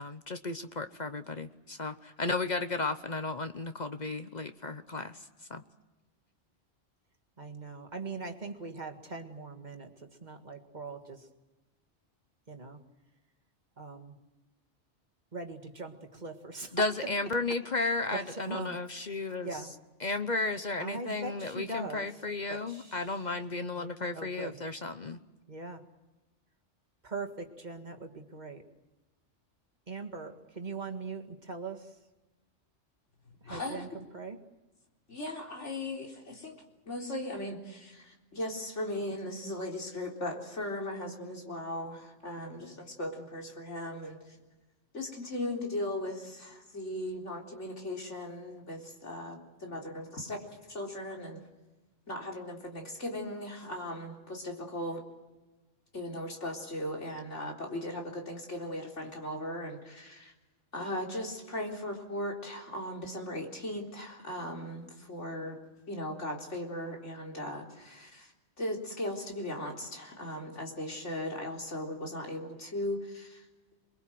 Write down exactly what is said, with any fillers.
um, just be support for everybody. So I know we got to get off, and I don't want Nicole to be late for her class. So I know. I mean, I think we have ten more minutes. It's not like we're all just, you know, um, ready to jump the cliff or something. Does Amber need prayer? I, I don't know if she was. Yeah. Amber, is there anything that we can does, pray for you? I don't mind being the one to pray for okay. you if there's something. Yeah. Perfect, Jen. That would be great. Amber, can you unmute and tell us how um, Jen can pray? Yeah, I I think mostly, I mean, yes, for me, and this is a ladies group, but for my husband as well, um, just unspoken prayers for him, and just continuing to deal with the non-communication with uh, the mother of the stepchildren, and not having them for Thanksgiving um, was difficult, even though we're supposed to, and uh, but we did have a good Thanksgiving. We had a friend come over, and uh, just praying for Fort on December eighteenth um, for, you know, God's favor and uh, the scales to be balanced um, as they should. I also was not able to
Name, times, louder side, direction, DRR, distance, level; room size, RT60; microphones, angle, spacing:
voice 1, 0.0-5.6 16.7-19.7 20.0-25.2, left 3 dB, 40° left, 9 dB, 1.0 m, -34 dB
voice 2, 7.4-9.9 10.2-11.2 12.5-12.8 13.8-14.1 15.3-16.7 18.1-18.8 19.4-19.7 20.8-22.1 22.5-23.0 24.1-24.6 25.5-25.8 27.0-28.6 29.9-31.8 33.5-34.4, right 3 dB, 40° right, 5 dB, 2.1 m, -41 dB
voice 3, 33.4-33.9 35.1-36.6 36.9-44.4 44.9-51.4 52.1-55.0 55.9-60.3 60.7-65.6 65.9-73.5, left 1 dB, 80° left, 0 dB, 4.2 m, -38 dB
28.0 x 22.0 x 7.8 m, 1.1 s
omnidirectional pair, 1.2 m